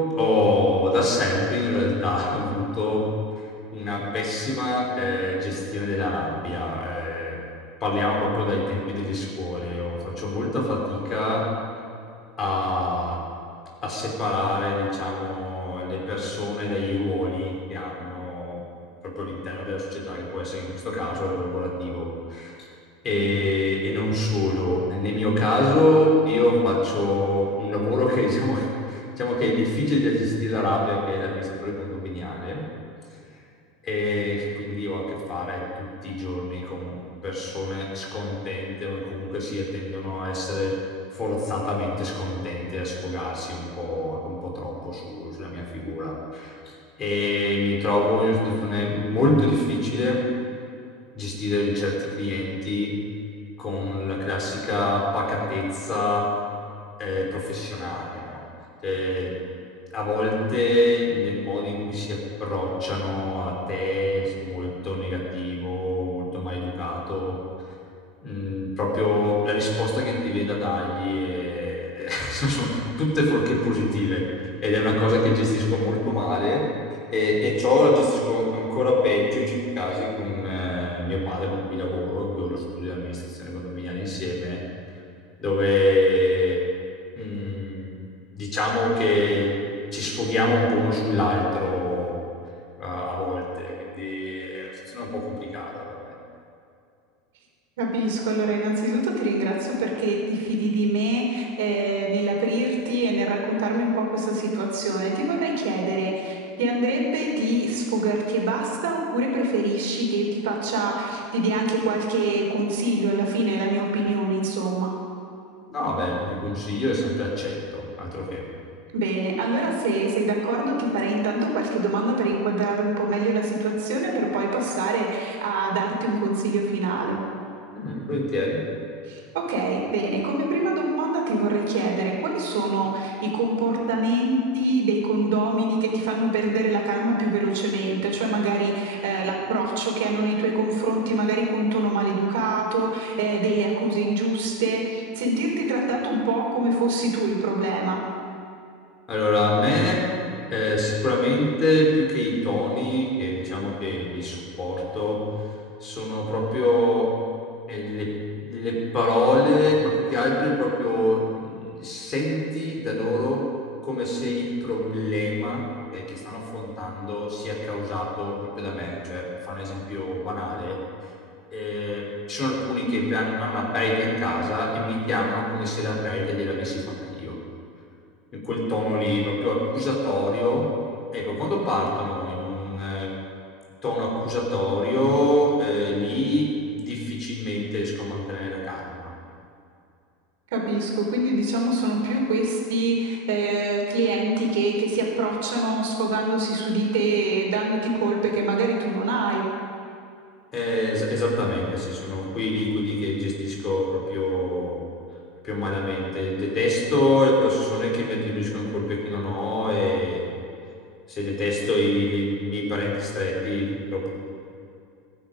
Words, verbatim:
Ho da sempre in realtà avuto una pessima, ehm, gestione della rabbia. Ehm, parliamo proprio dai tempi delle scuole. Io faccio molta fatica a a separare, diciamo, le persone dai ruoli che hanno proprio all'interno della società, che può essere in questo caso quello lavorativo. E e non solo. Nel mio caso io faccio un lavoro che diciamo diciamo che è difficile da gestire la rabbia, che è l'amministratore condominiale, e quindi ho a che fare tutti i giorni con persone scontente o comunque sia tendono a essere forzatamente scontente, a sfogarsi un po' un po' troppo su sulla mia figura. E mi trovo in una situazione molto difficile gestire certi clienti con la classica pacatezza, ehm, professionale, no, ehm, a volte nel modo in cui si approcciano a te s molto negativo, molto maleducato, mhmm, proprio la risposta che ti viene da dargli è son tutte fuorché positive ed è una cosa che gestisco molto male e e ciò lo gestisco ancora peggio in certi casi con eh, mio padre con cui lavoro, con cui ho lo studio di amministrazione condominiale insieme, dove, mhmm, diciamo che ci sfoghiamo un po' uno sull'altro a a volte, quindi è una situazione un po' complicata per me. Capisco. Allora, innanzitutto ti ringrazio perché ti fidi di me, ehm, nell'aprirti e nel raccontarmi un po' questa situazione. Ti vorrei chiedere: ti andrebbe di sfogarti e basta, oppure preferisci che io ti faccia ti dia anche qualche consiglio, alla fine è la mia opinione, insomma. No, beh, qualche consiglio è sempre accetto, altro che. Bene, allora se sei d'accordo ti farei intanto qualche domanda per inquadrare un po' meglio la situazione, per poi passare a darti un consiglio finale. Mh-mh, volentieri. Okay, bene. Come prima domanda ti vorrei chiedere: quali sono i comportamenti dei condomini che ti fanno perdere la calma più velocemente? Cioè magari, ehm, l'approccio che hanno nei tuoi confronti, magari con tono maleducato, ehm, delle accuse ingiuste, sentirti trattato un po' come fossi tu il problema. Allora, a me, ehm, sicuramente più che i toni, che diciamo che li sopporto, sono proprio, ehm, le le parole, ma più che altro è proprio, mhmm, senti da loro come se il problema, ehm, che stanno affrontando sia causato proprio da me. Cioè, per fare un esempio banale, ehm, ci sono alcuni che hanno una perdita in casa e mi chiamano come se la perdita gliel'avessi fatta io. In quel tono lì, proprio accusatorio. Ecco, quando partono in un eh, tono accusatorio, ehm, lì difficilmente riesco a mantenere la calma. Capisco, quindi diciamo sono più questi, ehm, clienti che che si approcciano sfogandosi su di te, dandoti colpe che magari tu non hai. Eh, es esattamente, sì, sono quelli quelli che gestisco proprio proprio malamente. Detesto le persone che mi attribuiscono colpe che non ho e se detesto i i miei parenti stretti dopo.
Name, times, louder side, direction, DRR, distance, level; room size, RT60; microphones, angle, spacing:
voice 1, 0.2-3.0 3.4-7.4 7.8-11.4 12.4-13.2 13.8-18.6 19.2-22.7 23.0-32.6 33.8-40.7 41.1-46.6 47.0-50.2 51.2-52.9 53.6-56.3 57.0-58.4 58.8-59.3 59.9-67.4 68.2-74.2 74.6-76.6 77.1-84.6 85.4-86.6 87.2-88.0 88.3-89.5 89.9-92.1 92.8-96.1 115.7-118.4 127.7-128.6 149.1-150.0 150.5-155.2 155.8-157.1 157.7-158.1 158.4-163.4 163.8-165.6 165.9-170.8 171.0-171.1 171.5-177.4 178.3-180.6 181.1-183.1 183.8-189.1 200.5-204.8 205.4-210.3 211.1-214.1, left 2 dB, 20° left, -2 dB, 3.5 m, -25 dB
voice 2, 97.8-114.9 118.9-127.2 129.1-148.0 190.5-199.4, right 2 dB, 90° right, 1 dB, 3.9 m, -24 dB
22.5 x 10.5 x 5.2 m, 2.5 s
supercardioid pair, 175°, 0 cm